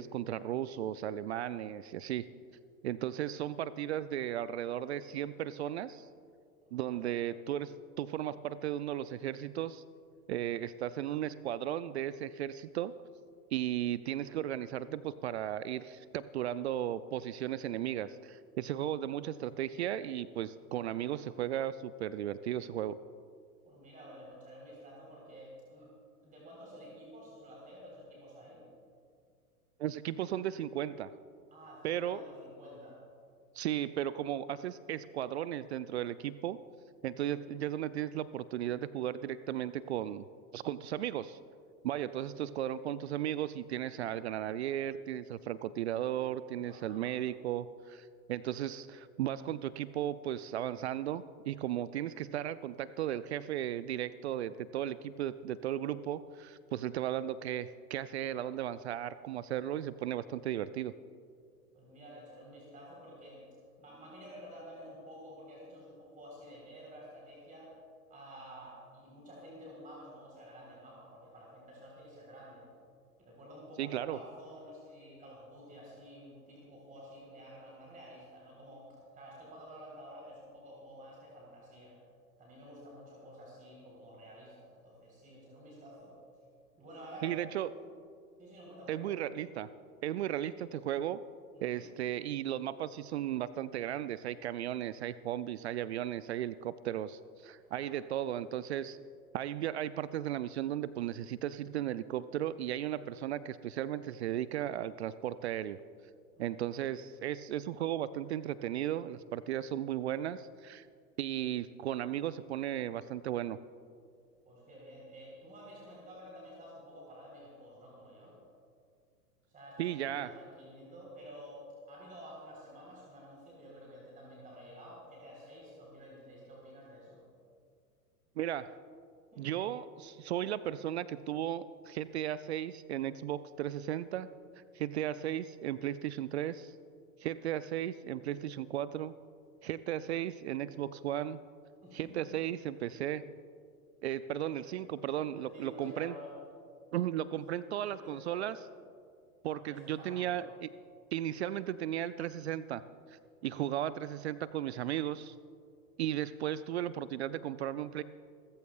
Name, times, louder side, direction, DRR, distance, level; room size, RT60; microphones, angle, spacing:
voice 1, 0.0-2.2 2.8-6.1 6.7-7.7 8.0-9.8 10.3-12.9 13.5-23.0 29.8-31.1 31.8-32.2 33.5-36.6 37.0-40.2 40.5-41.4 41.8-60.9 73.8-74.2 87.2-87.7 88.9-89.7 90.0-91.2 91.6-99.0 99.3-105.8 106.4-110.9 111.2-113.6 119.8-120.3 128.4-128.8 129.4-134.3 134.7-136.7 137.2-139.1 139.6-141.4 141.9-143.2 144.0-146.1 146.9-148.6 149.4-150.7 151.1-152.8 153.1-155.3 156.0-158.0, right 11 dB, 45° right, 17 dB, 0.5 m, -35 dB
voice 2, 20.6-21.0 23.7-25.9 26.2-28.6 31.5-33.0 37.2-37.6 42.0-42.4 46.6-47.1 61.7-63.4 63.8-67.7 68.1-72.7 73.2-82.0 82.4-86.1 86.8-87.4 87.7-87.8 88.4-89.1 91.6-91.9 97.5-98.0 106.4-106.7 114.5-118.4 119.5-127.3 129.3-129.5 141.8-142.3 144.6-144.8 145.3-146.3 147.8-148.5 149.5-150.5 153.4-153.7, equal, 15° right, -4 dB, 3.8 m, -51 dB
29.0 x 14.0 x 2.4 m, 2.2 s
figure-of-eight pair, 100°, 46 cm